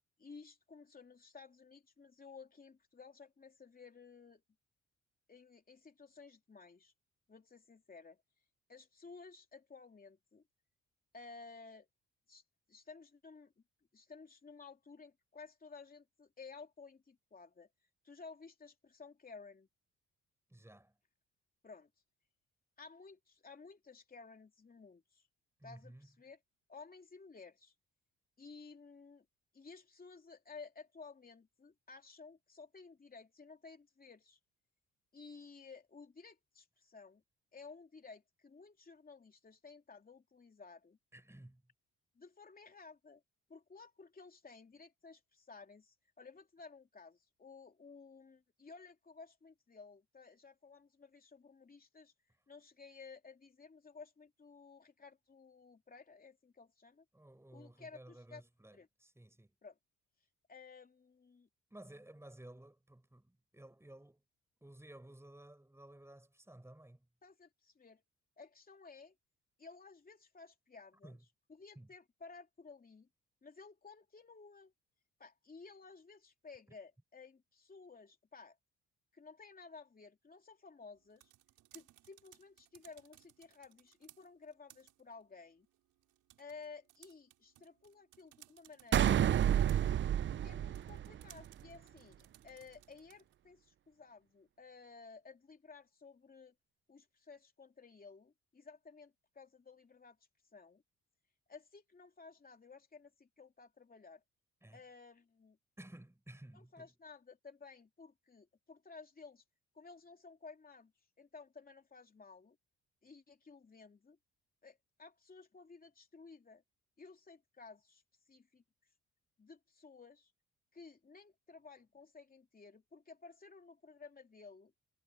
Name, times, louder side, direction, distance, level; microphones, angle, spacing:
voice 1, 0.2-4.4 5.3-6.9 7.3-8.2 8.7-10.4 11.1-11.9 12.3-12.4 12.7-13.6 13.9-17.7 18.0-19.7 21.6-21.9 22.8-25.3 25.6-26.4 26.7-27.7 28.4-29.3 29.5-34.4 35.1-37.2 37.5-41.0 42.1-43.2 43.5-52.1 52.5-57.0 57.5-58.4 58.7-58.9 59.6-59.8 60.5-61.5 67.2-68.0 68.4-69.1 69.6-71.2 71.5-73.1 73.4-74.7 75.2-78.6 79.1-81.3 81.7-85.7 86.4-89.3 90.4-96.5 96.9-100.2 100.5-100.8 101.5-104.2 104.7-105.6 106.5-109.4 109.7-110.9 111.2-112.6 113.0-114.2 114.6-116.6 117.0-118.0 118.3-118.6 119.4-120.3 120.7-124.7, left 4 dB, 30° left, 3.1 m, -55 dB
voice 2, 20.5-21.0 25.6-26.1 41.1-41.6 57.1-59.5 61.7-64.2 64.6-67.1 71.0-71.2 71.7-71.9 104.6-104.8 105.8-106.9, right 1 dB, 10° right, 6.6 m, -55 dB
sound 1, 80.9-93.5, right 14 dB, 90° right, 4.8 m, -64 dB
sound 2, 88.9-91.5, right 10 dB, 40° right, 0.4 m, -30 dB
cardioid pair, 90°, 30 cm